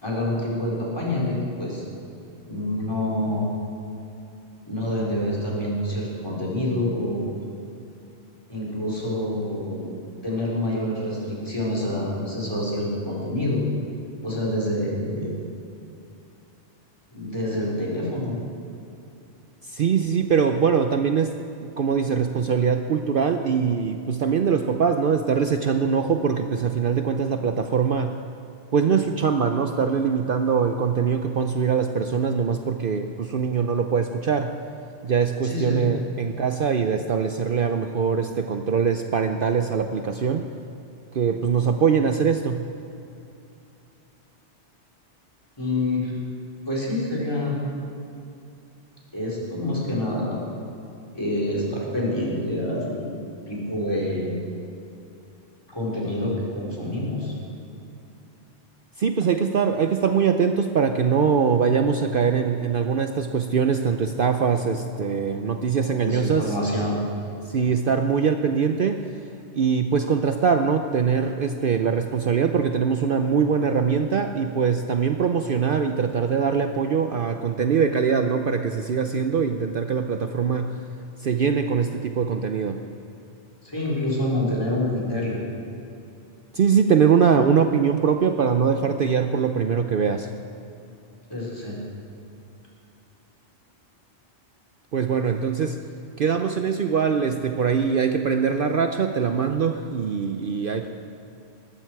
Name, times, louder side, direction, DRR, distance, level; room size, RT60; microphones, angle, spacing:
voice 1, 0.0-1.8 2.5-3.4 4.7-7.4 8.5-9.9 10.2-13.6 14.2-15.3 17.1-18.4 35.4-35.9 45.6-46.1 46.7-47.6 49.1-50.4 51.1-53.1 53.5-54.3 55.7-57.3 66.0-67.0 83.6-85.4 91.3-91.8, left 1 dB, 20° left, -5 dB, 4.3 m, -27 dB
voice 2, 19.6-21.3 21.6-28.2 28.7-34.6 35.0-40.5 41.1-42.7 59.0-66.6 67.4-82.8 86.5-90.3 94.9-95.8 96.2-100.9, right 6 dB, 55° right, 6 dB, 0.8 m, -22 dB
20.0 x 14.5 x 4.7 m, 2.7 s
omnidirectional pair, 1.2 m